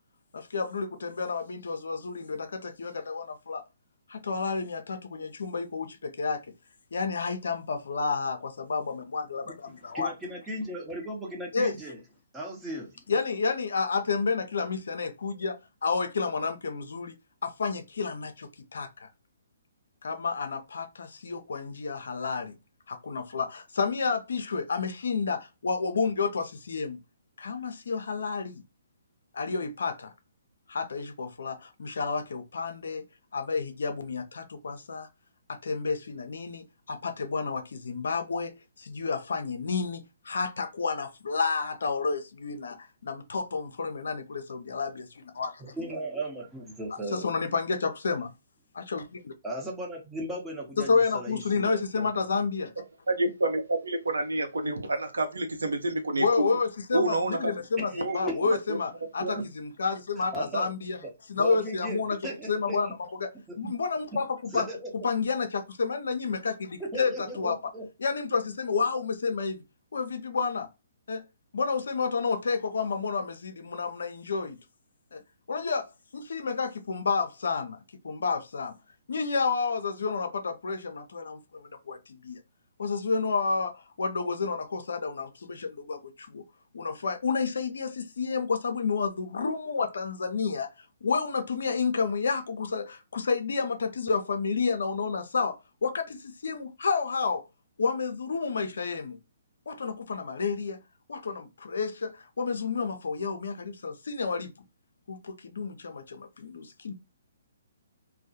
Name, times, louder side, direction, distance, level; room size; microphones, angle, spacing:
voice 1, 0.3-3.6 4.1-6.4 6.9-10.1 11.5-11.7 13.1-17.1 17.4-19.1 20.0-22.5 22.9-27.0 27.4-28.6 29.3-30.1 30.7-33.0 33.3-35.1 35.5-45.6 47.1-48.3 48.7-49.3 50.8-52.7 56.2-61.0 61.3-62.2 62.5-62.9 63.2-63.3 63.6-64.7 64.9-67.6 68.0-69.6 69.9-70.7 71.1-71.2 71.5-74.6 75.1-75.2 75.5-77.8 78.0-78.7 79.1-82.4 82.8-86.4 86.7-90.7 91.0-95.6 95.8-97.4 97.8-99.2 99.7-100.8 101.1-104.5 105.1-106.9, left 4 dB, 70° left, 0.5 m, -30 dB
voice 2, 9.9-12.0 12.3-13.0 45.6-47.3 49.4-52.4 57.8-58.6 59.3-59.5 60.2-60.7 61.0-61.1 61.4-62.9 63.5-63.6 64.1-64.2 64.5-64.9 66.8-67.9, right 1 dB, 10° right, 0.9 m, -37 dB
voice 3, 53.1-56.6 56.9-57.5 57.9-58.8 59.2-59.4, right 2 dB, 80° right, 0.7 m, -29 dB
2.2 x 2.1 x 2.7 m
hypercardioid pair, 135°, 0 cm